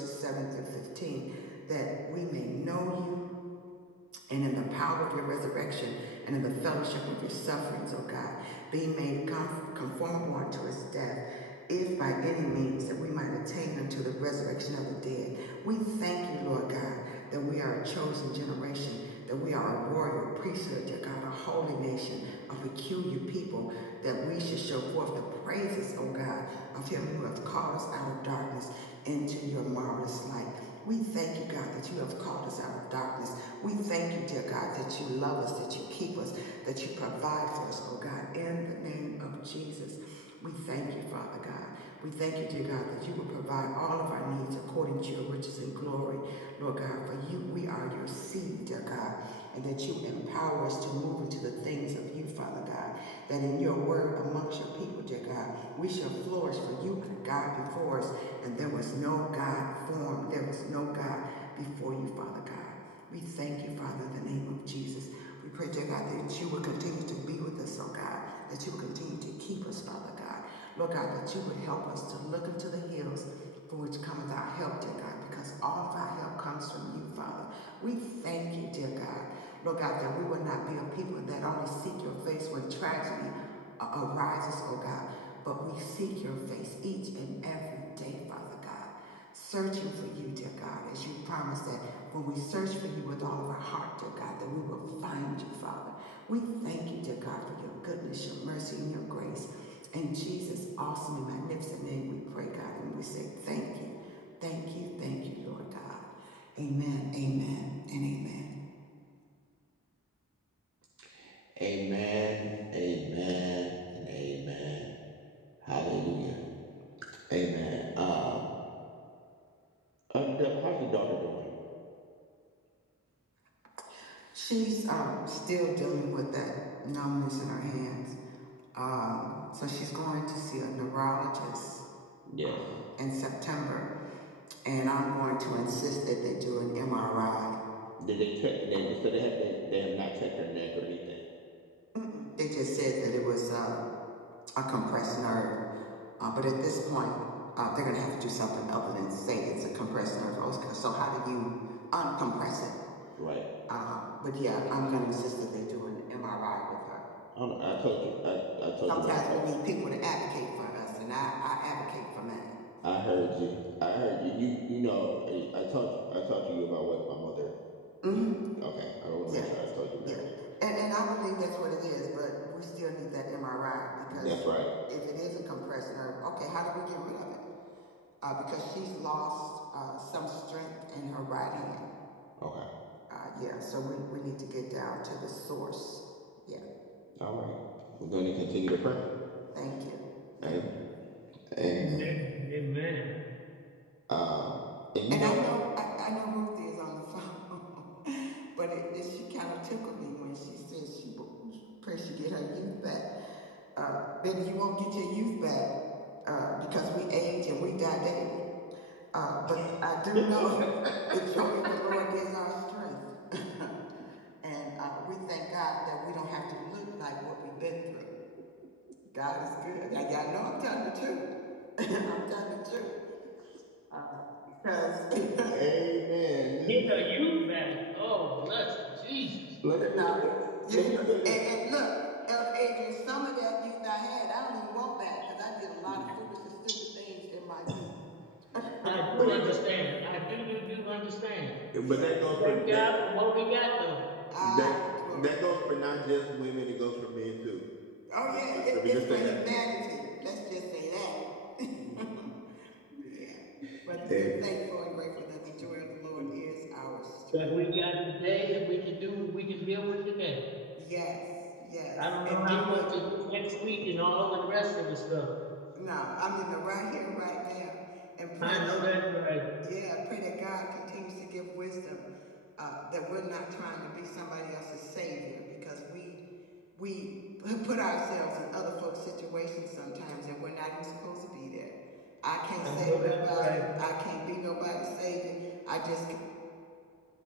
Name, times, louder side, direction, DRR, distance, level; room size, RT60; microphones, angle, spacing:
voice 1, 0.0-3.3 4.3-62.8 63.1-108.5 123.9-126.5 126.8-128.4 128.7-131.8 132.4-134.2 134.6-137.6 141.9-143.9 144.6-147.3 147.6-152.7 153.7-157.0 157.7-157.8 158.9-162.5 168.0-168.4 169.2-169.5 170.0-174.3 174.9-177.4 178.2-181.9 183.1-186.0 186.5-186.6 189.5-190.0 190.4-190.6 191.6-191.7 195.1-205.7 206.2-208.4 208.7-210.6 211.1-213.0 213.3-218.1 219.1-221.2 221.8-222.9 223.9-224.2 224.6-225.6 229.2-229.3 229.8-230.2 230.6-232.0 232.3-237.9 238.5-239.0 241.8-242.1 244.3-244.7 245.0-245.3 248.1-251.2 251.6-252.3 252.6-252.7 253.1-253.4 253.9-257.2 260.8-261.2 261.6-262.0 262.2-262.9 265.7-267.8 268.2-268.8 269.6-272.0 272.6-276.2 276.8-277.1 277.4-281.7 282.2-286.1, right 1 dB, 90° right, 1 dB, 1.3 m, -35 dB
voice 2, 111.1-115.0 115.6-116.4 117.3-118.6 120.1-121.4 132.3-132.6 138.0-141.2 153.2-153.4 157.3-159.4 162.8-167.5 168.6-170.2 174.1-174.7 182.4-182.7 187.1-187.6 188.0-189.0 190.4-190.7 191.6-192.0 194.1-194.6 194.9-195.5 209.6-209.7 210.1-211.2 216.5-216.8 225.5-226.9 229.6-230.3 230.7-231.4 237.7-237.8 239.2-239.5 241.7-242.8 244.4-244.7 245.1-247.6 248.3-249.4 253.1-253.2 253.6-253.8 254.1-254.4, right 2 dB, 60° right, -1 dB, 0.6 m, -32 dB
voice 3, 191.7-193.1 226.7-228.7 229.0-229.4 235.9-236.1 236.7-236.8 238.8-241.6 242.3-244.0 251.8-252.0 252.9-253.1 253.6-253.7 255.6-255.7 256.2-256.3 257.3-260.4 262.0-265.3 268.4-269.5 282.6-283.6, right 1 dB, 45° right, 0 dB, 1.1 m, -31 dB
11.0 x 10.5 x 2.2 m, 2.4 s
head